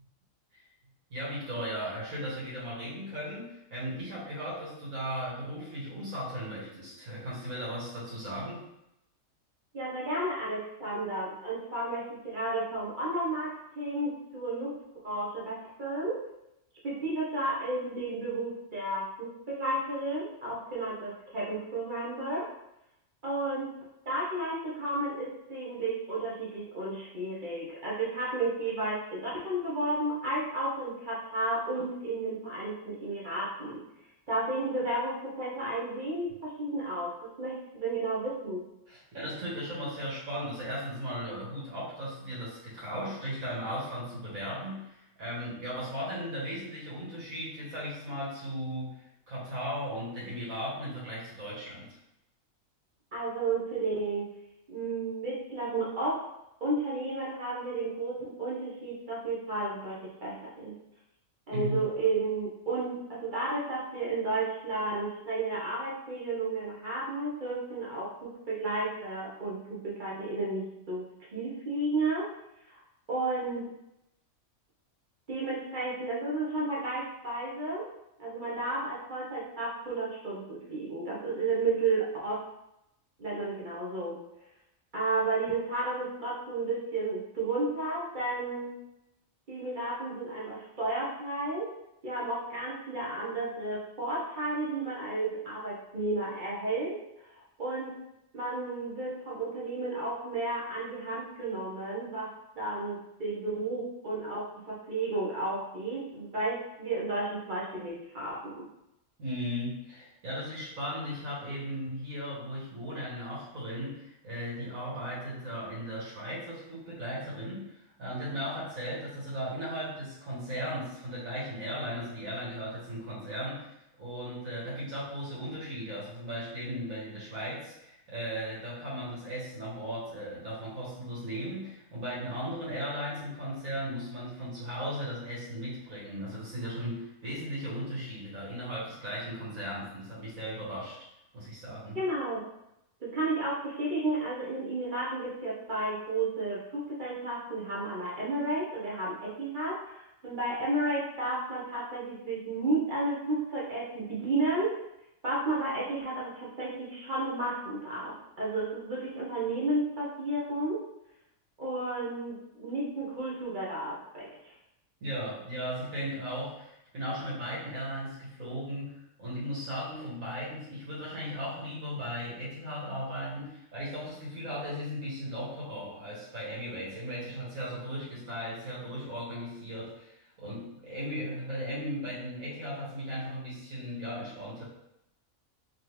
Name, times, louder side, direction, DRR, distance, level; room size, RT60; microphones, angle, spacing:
voice 1, 1.1-8.7 38.9-49.0 49.3-52.0 61.5-61.8 109.2-141.0 141.3-142.0 165.0-184.6, equal, 70° right, -6 dB, 1.9 m, -37 dB
voice 2, 9.7-14.7 15.0-16.2 16.8-22.5 23.2-23.7 24.0-33.8 34.3-38.6 53.1-54.2 54.7-56.2 56.6-60.7 61.5-72.3 73.1-73.7 75.3-77.9 78.2-82.4 83.2-84.2 84.9-88.7 89.5-91.7 92.0-97.0 97.3-98.0 98.3-108.7 141.9-142.4 143.0-154.8 155.2-160.8 161.6-164.5, right 2 dB, 40° right, -6 dB, 1.1 m, -32 dB
3.5 x 3.5 x 3.0 m, 0.85 s
omnidirectional pair, 1.5 m